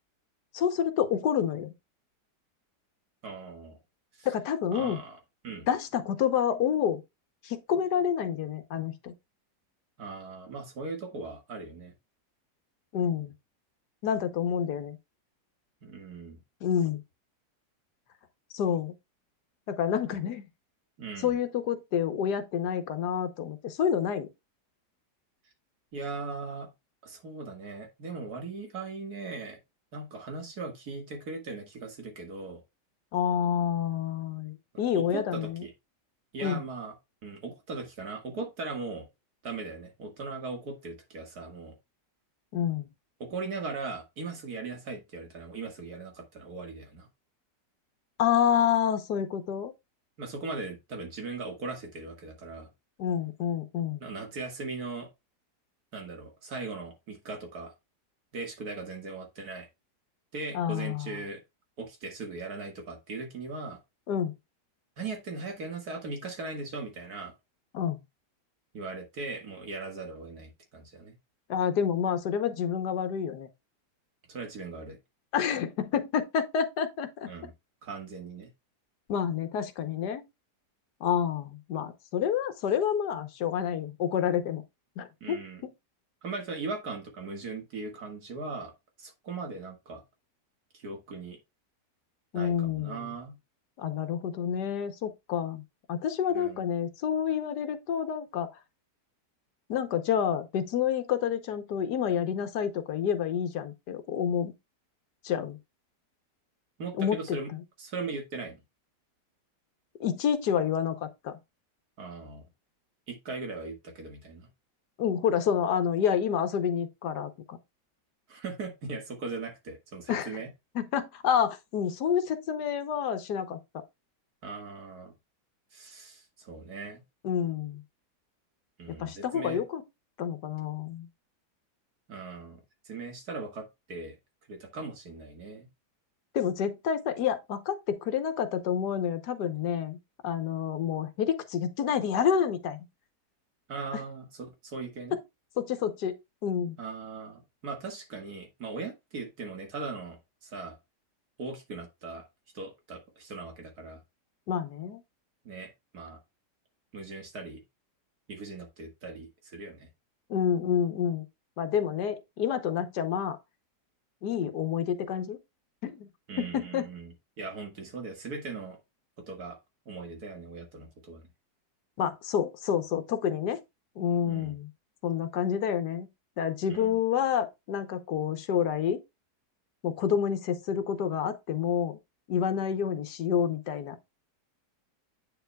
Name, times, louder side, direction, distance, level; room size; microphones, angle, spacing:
voice 1, 0.5-1.7 4.2-5.0 5.7-7.0 7.4-9.1 12.9-13.3 14.0-15.0 16.6-17.0 18.5-18.9 19.7-20.4 21.2-24.3 33.1-35.6 36.4-36.6 42.5-42.9 48.2-49.7 53.0-54.0 60.5-61.2 64.1-64.3 67.7-68.0 71.5-73.5 75.3-77.3 79.1-80.2 81.0-84.6 85.0-85.4 85.6-85.7 92.3-93.1 93.8-95.6 95.9-98.5 99.7-104.5 105.2-105.6 107.0-107.6 110.0-111.4 115.0-117.6 120.1-120.3 120.7-123.6 127.2-127.8 129.0-129.8 130.2-131.1 136.3-140.0 140.2-142.8 143.9-144.0 145.1-145.2 145.6-146.2 146.4-146.8 154.5-155.0 160.3-161.3 161.6-163.4 164.2-165.4 165.8-166.1 166.4-166.9 172.0-173.6 174.0-174.7 175.0-176.1 176.4-179.0 179.8-182.0 182.3-184.0, left 8 dB, 75° left, 1.4 m, -28 dB
voice 2, 3.2-3.8 4.2-4.3 4.7-5.2 5.4-5.7 10.0-11.9 15.8-16.4 21.0-21.3 25.9-26.7 27.0-29.6 29.9-32.6 34.9-35.7 36.3-36.9 37.2-39.1 39.4-41.7 43.2-47.1 50.2-52.7 54.0-55.1 55.9-57.7 58.3-59.7 60.3-61.4 61.8-63.8 65.0-67.3 68.7-71.1 74.3-75.0 77.3-77.5 77.8-78.5 85.2-85.6 86.2-88.7 89.0-90.0 90.7-91.4 92.3-93.4 96.3-96.6 106.8-107.5 107.8-108.6 112.0-112.4 113.1-114.5 118.3-120.5 124.4-125.1 125.7-127.0 128.8-129.6 132.1-132.6 132.9-134.2 134.5-135.7 143.7-145.2 146.8-150.8 151.4-152.3 152.5-154.0 155.5-156.2 156.9-157.6 158.3-159.9 166.3-168.8 169.3-169.6 169.9-171.2 174.2-174.5 176.7-177.0, right 3 dB, 60° right, 2.1 m, -39 dB
8.6 x 6.9 x 2.2 m
omnidirectional pair, 1.8 m